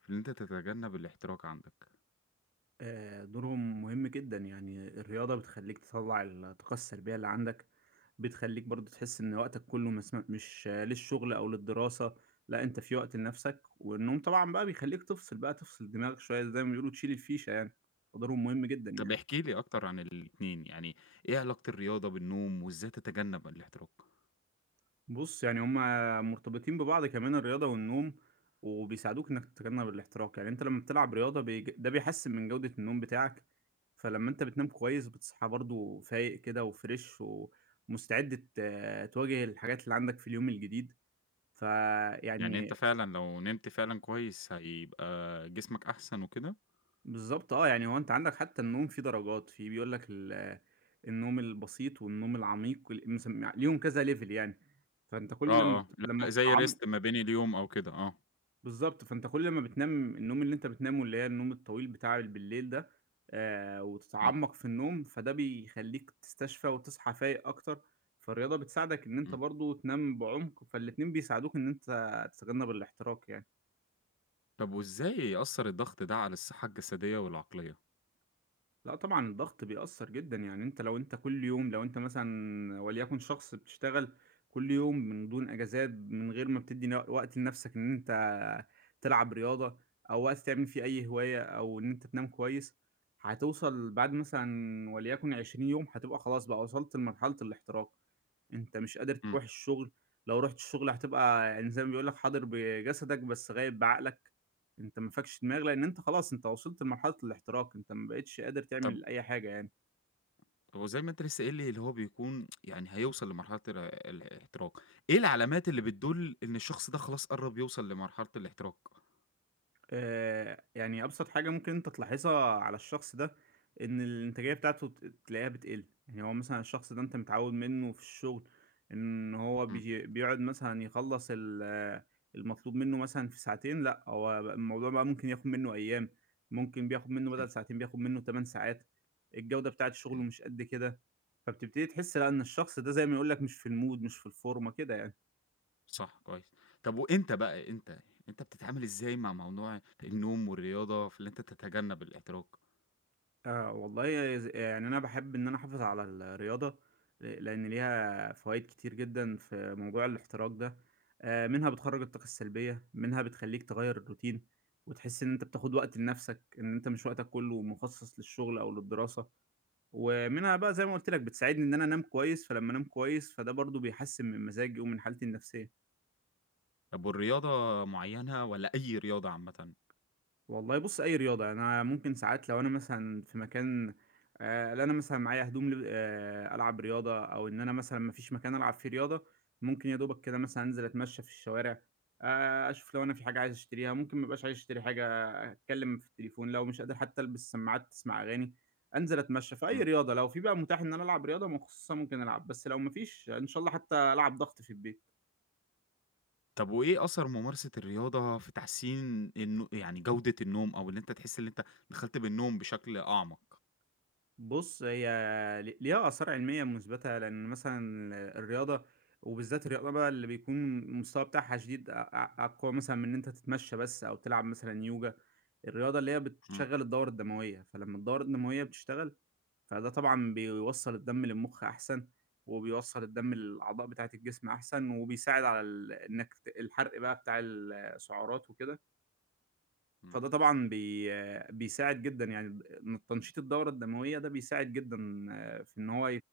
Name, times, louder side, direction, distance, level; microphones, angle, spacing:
voice 1, 0.1-1.6 19.0-23.9 42.4-46.6 55.5-58.2 64.2-64.3 69.3-69.4 74.6-77.8 99.2-99.4 108.8-109.0 110.7-118.7 129.7-129.8 137.4-137.5 140.1-140.2 145.9-146.4 146.8-148.0 148.3-152.4 176.9-179.7 199.7-199.8 206.6-213.4 226.5-226.6 240.0-240.2, left 3 dB, 70° left, 1.7 m, -35 dB
voice 2, 2.8-7.6 8.2-12.1 12.5-17.7 18.1-19.1 25.1-28.2 28.6-33.4 34.0-37.5 37.9-40.9 41.6-42.8 47.0-50.6 51.0-54.6 55.1-55.8 56.1-56.7 58.6-62.9 63.3-66.1 66.4-67.8 68.3-73.4 78.8-84.1 84.5-88.6 89.0-89.8 90.1-92.7 93.2-97.9 98.5-99.9 100.3-104.2 104.8-109.7 119.9-123.3 123.8-128.4 128.9-132.0 132.3-136.1 136.5-138.8 139.3-141.0 141.5-145.1 153.4-156.8 157.2-160.8 161.2-164.4 164.9-169.3 169.9-175.7 180.5-183.9 184.4-189.2 189.6-191.8 192.2-198.5 198.9-205.0 214.4-218.9 219.3-225.2 225.6-229.1 229.7-232.1 232.5-236.3 236.5-238.8 240.1-246.2, right 4 dB, 45° right, 0.6 m, -35 dB
head